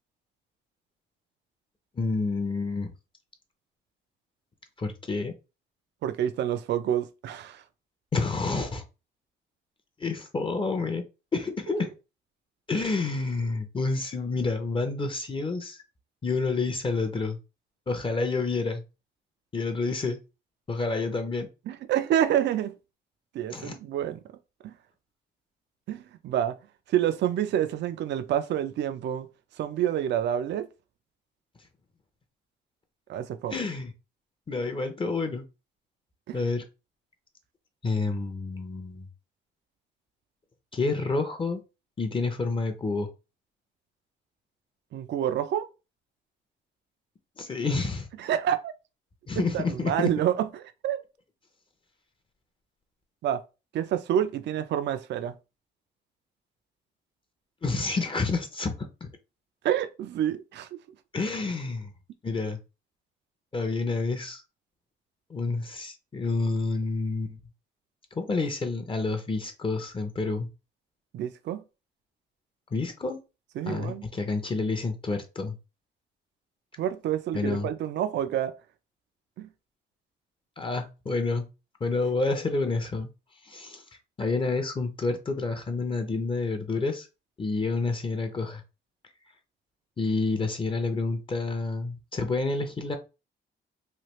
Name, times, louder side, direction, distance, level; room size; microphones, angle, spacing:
voice 1, 2.0-2.9 4.8-5.3 8.1-8.8 10.0-11.0 11.3-11.9 12.7-15.8 16.2-17.4 17.9-18.8 19.5-20.2 20.7-21.5 23.5-23.8 33.5-33.9 34.5-35.4 36.3-36.6 37.8-39.1 40.7-41.6 42.0-43.1 47.4-48.1 49.3-50.1 57.6-59.1 61.1-61.9 62.2-62.6 63.5-64.4 65.3-67.4 68.1-70.5 72.7-73.2 73.6-75.6 77.3-77.7 80.6-81.5 81.8-83.1 83.4-83.8 84.2-87.1 87.4-88.6 90.0-93.0, left 3 dB, 25° left, 0.6 m, -29 dB
voice 2, 6.0-7.6 21.7-22.7 23.3-24.2 24.6-24.7 25.9-26.6 26.9-29.3 29.6-30.7 33.1-33.6 36.3-36.4 44.9-45.7 48.2-48.7 49.4-51.0 53.2-53.4 53.7-55.3 59.6-60.7 71.1-71.6 73.6-74.0 76.8-78.5 79.4-79.5, right 10 dB, 60° right, 0.4 m, -28 dB
3.3 x 2.3 x 3.0 m
cardioid pair, 90°, 20 cm